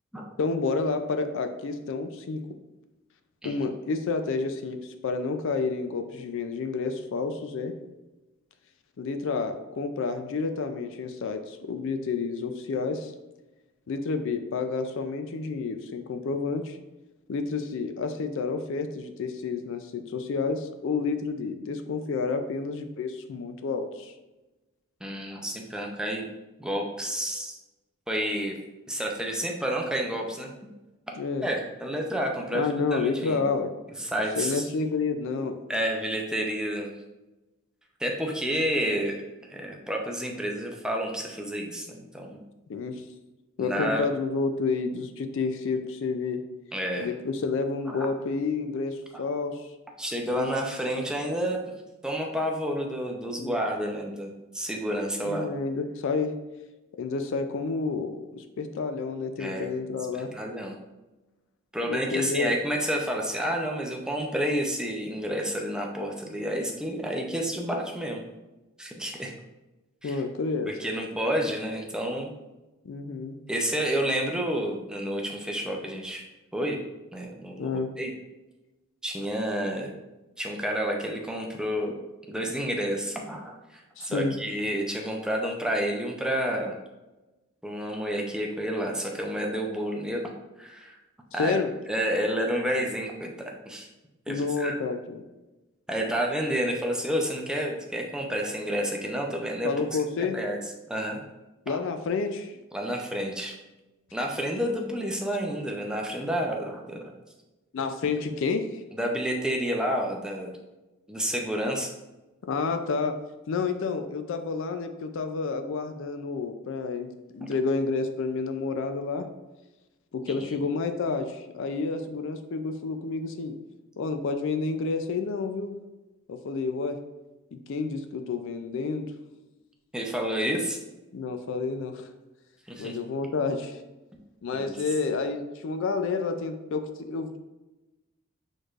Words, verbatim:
Então, bora lá para a questão cinco. Uma Uhum. estratégia simples para não cair em golpes de venda de ingressos falsos é: letra A, comprar diretamente em sites ou bilheterias oficiais. Letra B, pagar somente em dinheiro sem comprovante. Letra C, aceitar ofertas de terceiros nas redes sociais. Ou letra D, desconfiar apenas de preços muito altos. Hum, sim, para não cair em golpes. Foi estratégia sempre para não cair em golpes, né? É. É, a letra A, comprar Ah, não, diretamente letra A, em, ué. em Isso aí não é sites, segredo, não. é, bilheteria. Até porque é, próprias empresas já falam para você fazer isso, né? Então, Ixi, só comprar na, dos outros aí, dos de terceiro pra você ver. é, Depois você leva um golpe aí, ingresso falso. chega lá na frente ainda toma pavoro do- dos guardas, né? Da segurança É, lá. ainda sai, ainda sai como espertalhão, né? Tentando É, entrar lá. espetalhão. O problema é que Depois assim, aí como é é. que você vai falar assim, ah não, mas eu comprei esse ingresso ali na porta ali. Aí que, aí que esse te bate mesmo. Ah, credo. Porque não pode, né? Então, Uhum. esse é- eu lembro no último festival que a gente foi, né? No, no Ah, rodeio, tinha, tinha um cara lá que ele comprou dois ingressos. Só sim. que tinha comprado um pra ele e um pra, pra uma mulher que ia com ele lá. Só que a mulher deu bolo nele. Aí, Sério? é, ele era um véizinho, coitado. Ele falou assim, Não, "Ah." tadinho. Aí ele tava vendendo. Ele falou assim, ô, você não quer, você quer comprar esse ingresso aqui não? Tô vendendo por Falou com cinquenta você? reais. Aham. Lá na frente? Lá na frente. Na frente da, da polícia lá ainda, velho. Na frente da, da, Na frente de quem? da bilheteria lá, ó, da, da segurança. Ah, tá. Não, então, eu tava lá, né? Porque eu tava aguardando pra entregar o ingresso pra minha namorada lá. Porque ela chegou mais tarde. Aí a segurança pegou e falou comigo assim: Ó, não pode vender ingresso aí não, viu? Eu falei: Ué, e quem disse que eu tô vendendo? Ele falou isso? Não, falei não, mas deu vontade. Mas Nossa. é, aí tinha uma galera lá, tem, eu, eu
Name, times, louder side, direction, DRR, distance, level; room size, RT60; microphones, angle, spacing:
voice 1, 0.4-2.4 3.4-7.7 9.0-13.1 13.9-16.8 17.3-24.1 31.2-31.5 32.5-33.7 34.4-35.6 42.7-43.1 43.6-46.5 47.0-49.7 50.3-50.5 53.4-53.5 55.1-56.3 57.0-60.3 61.9-62.6 70.0-70.7 72.8-73.4 77.6-77.9 84.0-84.4 91.4-91.7 94.3-95.2 99.6-100.4 101.7-102.6 107.7-108.8 112.4-113.2 113.5-119.3 120.1-123.6 124.0-125.8 126.3-127.0 127.5-129.1 131.1-132.1 132.8-133.8 134.4-137.4, left 4 dB, 65° left, 8 dB, 0.4 m, -30 dB
voice 2, 25.0-26.3 26.6-27.6 28.1-28.6 28.9-30.5 31.4-33.4 34.0-34.6 35.7-36.9 38.0-39.2 39.5-42.4 43.6-44.1 46.7-47.1 47.9-48.1 49.1-49.2 50.0-51.6 52.0-55.5 59.4-59.7 60.3-60.8 61.7-68.2 68.8-69.3 70.0-70.2 70.7-72.3 73.5-76.2 76.5-76.8 77.1-77.7 78.0-78.1 79.0-79.9 80.4-82.0 82.3-86.8 87.6-90.2 90.6-91.0 91.3-91.6 91.9-93.9 94.3-94.7 95.9-100.6 100.9-101.2 101.7-101.8 102.7-103.6 104.1-107.2 108.9-110.5 111.1-111.9 129.9-130.8 132.7-132.9 134.5-134.7, equal, 5° right, 0 dB, 0.5 m, -30 dB
6.4 x 3.2 x 2.4 m, 1.1 s
head